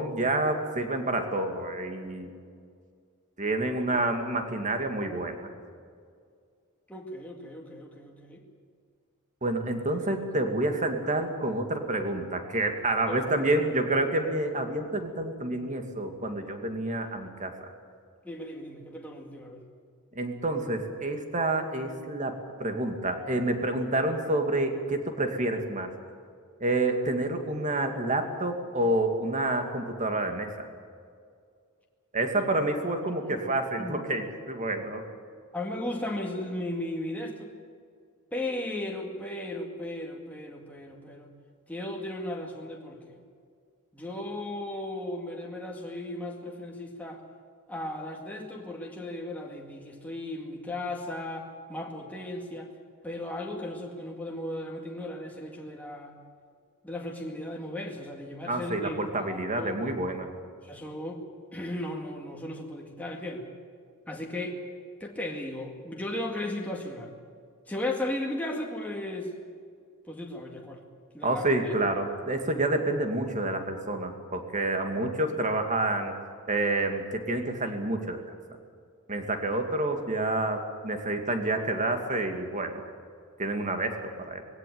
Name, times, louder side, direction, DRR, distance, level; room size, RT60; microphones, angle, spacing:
voice 1, 0.0-2.3 3.4-5.5 9.4-17.5 20.2-25.9 26.6-30.5 32.1-35.1 58.5-60.3 71.2-76.1 76.5-78.4 79.1-82.8 83.4-84.4, right 2 dB, 35° right, 5 dB, 2.4 m, -28 dB
voice 2, 6.9-8.4 13.1-13.4 18.2-19.6 32.2-32.5 33.3-33.4 33.8-34.1 35.5-37.6 38.3-41.3 41.7-43.2 43.9-47.2 47.7-52.7 53.0-56.2 56.8-59.8 60.6-61.2 61.5-63.5 64.1-64.6 65.0-67.1 67.7-69.3 70.1-70.8 71.1-71.7, left 1 dB, 5° left, -1 dB, 2.0 m, -36 dB
20.5 x 17.0 x 9.4 m, 2.2 s
head